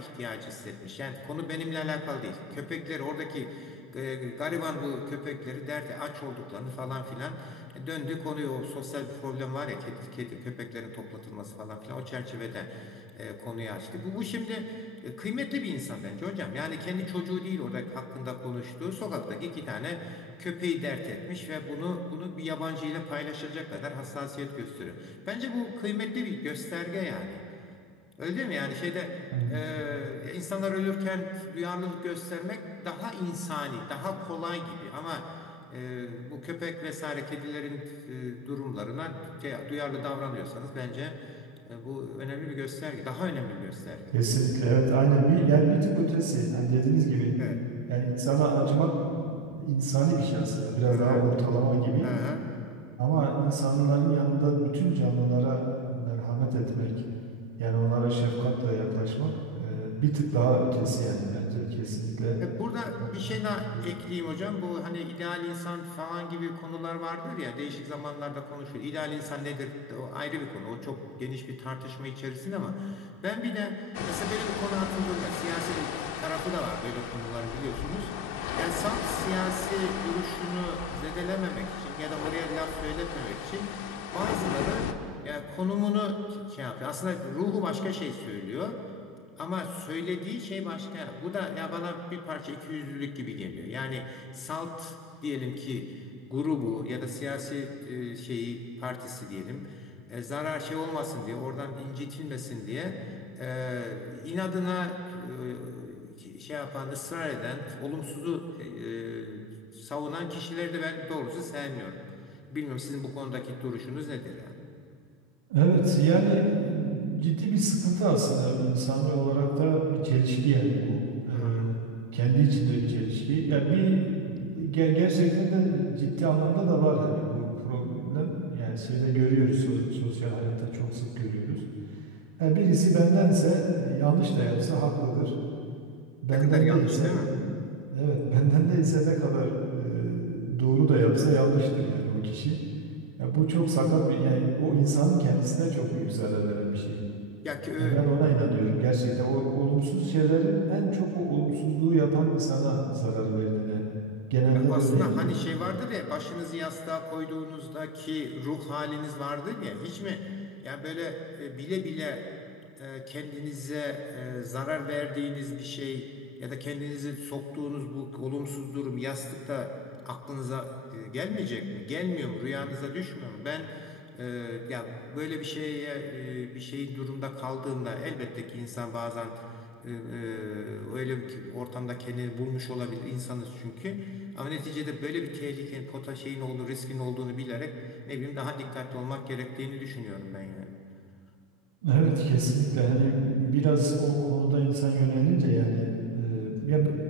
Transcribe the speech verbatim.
ihtiyacı hissetmiş. Yani konu benimle alakalı değil. Köpekleri oradaki e, gariban bu köpekleri derdi aç olduklarını falan filan e, döndü konuyu o sosyal bir problem var ya kedi, kedi köpeklerin toplatılması falan filan o çerçeveden e, konuyu açtı. Bu, bu şimdi e, kıymetli bir insan bence hocam. Yani kendi çocuğu değil orada hakkında konuştuğu sokaktaki iki tane köpeği dert etmiş ve bunu bunu bir yabancı ile paylaşacak kadar hassasiyet gösteriyor. Bence bu kıymetli bir gösterge yani. Öyle değil mi? Yani şeyde e, insanlar ölürken duyarlılık göstermek daha insani, daha kolay gibi ama e, bu köpek vesaire kedilerin e, durumlarına şey, duyarlı davranıyorsanız bence e, bu önemli bir gösterge, daha önemli bir gösterge. Kesinlikle evet, aynen bir yani bir tık ötesi yani dediğiniz gibi evet. Yani insana acımak insani bir şey aslında biraz daha ortalama gibi. Hı-hı. Ama insanların yanında bütün canlılara merhamet etmek, yani onlara şefkatle yaklaşmak e, bir tık daha ötesi yani bence kesinlikle. Burada bir şey daha ekleyeyim hocam. Bu hani ideal insan falan gibi konular vardır ya değişik zamanlarda konuşuluyor. İdeal insan nedir? O ayrı bir konu. O çok geniş bir tartışma içerisinde ama ben bir de mesela böyle bir konu atıldığında siyasi tarafı da var böyle konular biliyorsunuz. Yani salt siyasi duruşunu zedelememek için ya da oraya laf söyletmemek için bazıları yani konumunu şey yapıyor. Aslında ruhu başka şey söylüyor ama söylediği şey başka. Bu da ya bana bir parça ikiyüzlülük gibi geliyor. Yani salt diyelim ki grubu ya da siyasi e, şeyi partisi diyelim e, zarar şey olmasın diye oradan incitilmesin diye e, inadına e, şey yapan ısrar eden olumsuzu e, savunan kişileri de ben doğrusu sevmiyorum. Bilmiyorum sizin bu konudaki duruşunuz nedir yani? Evet, yani ciddi bir sıkıntı aslında insanlar olarak da bir çelişki yani bu. Ee, kendi içinde bir çelişki. Yani bir ger gerçekten de ciddi anlamda da var yani bu problem. Yani şeyde görüyoruz, sosyal hayatta çok sık görüyoruz. Yani birisi bendense yanlış da yapsa haklıdır. Benden yanlış değil mi? Evet, benden değilse ne kadar e, doğru da yapsa yanlıştır yani o kişi. Ya bu çok sakat bir, yani o insanın kendisine çok büyük zarar veren bir şey. Ya ki, yani ben ona inanıyorum gerçekten. O olumsuz şeylerin en çok o olumsuzluğu yapan insana zarar verdiğine. Genelde aslında öyle. Hani şey vardır ya, başınızı yastığa koyduğunuzdaki ruh haliniz vardır ya, hiç mi yani böyle e, bile bile e, kendinize e, zarar verdiğiniz bir şey ya da kendinizi soktuğunuz bu olumsuz durum yastıkta aklınıza e, gelmeyecek mi? Gelmiyor mu? Rüyanıza düşmüyor mu? Ben e, ya böyle bir şeye e, bir şeyin durumda kaldığımda elbette ki insan bazen e, e, öyle bir ortamda kendini bulmuş olabilir insanız çünkü. Ama neticede böyle bir tehlikenin, pota şeyin olduğu, riskin olduğunu bilerek ne bileyim daha dikkatli olmak gerektiğini düşünüyorum ben yani. Evet kesinlikle. Yani biraz o konuda insan yönelince yani e, ya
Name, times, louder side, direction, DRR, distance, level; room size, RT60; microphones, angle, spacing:
voice 1, 0.0-27.4 28.2-29.2 29.5-35.4 35.7-41.4 41.7-44.0 47.4-47.6 50.9-51.3 52.0-52.4 62.4-84.9 85.2-88.8 89.4-95.0 95.2-109.5 109.7-112.0 112.3-114.6 121.3-121.7 134.4-134.5 136.3-137.3 147.4-148.1 154.5-160.3 160.6-162.3 162.8-166.1 166.4-169.8 170.0-190.7 191.9-192.2, left 5 dB, 20° left, 3 dB, 2.0 m, -35 dB
voice 2, 44.1-47.3 47.9-52.1 53.0-56.9 57.6-62.4 115.5-121.8 122.1-131.6 132.4-135.3 136.2-137.5 137.9-142.6 143.2-147.0 147.8-153.9 154.3-155.4 191.8-196.9, right 4 dB, 90° right, -2 dB, 5.3 m, -25 dB
sound 1, 73.9-84.9, left 10 dB, 65° left, 1.6 m, -35 dB
28.5 x 26.5 x 7.7 m, 2.2 s
supercardioid pair, 180°, 0 cm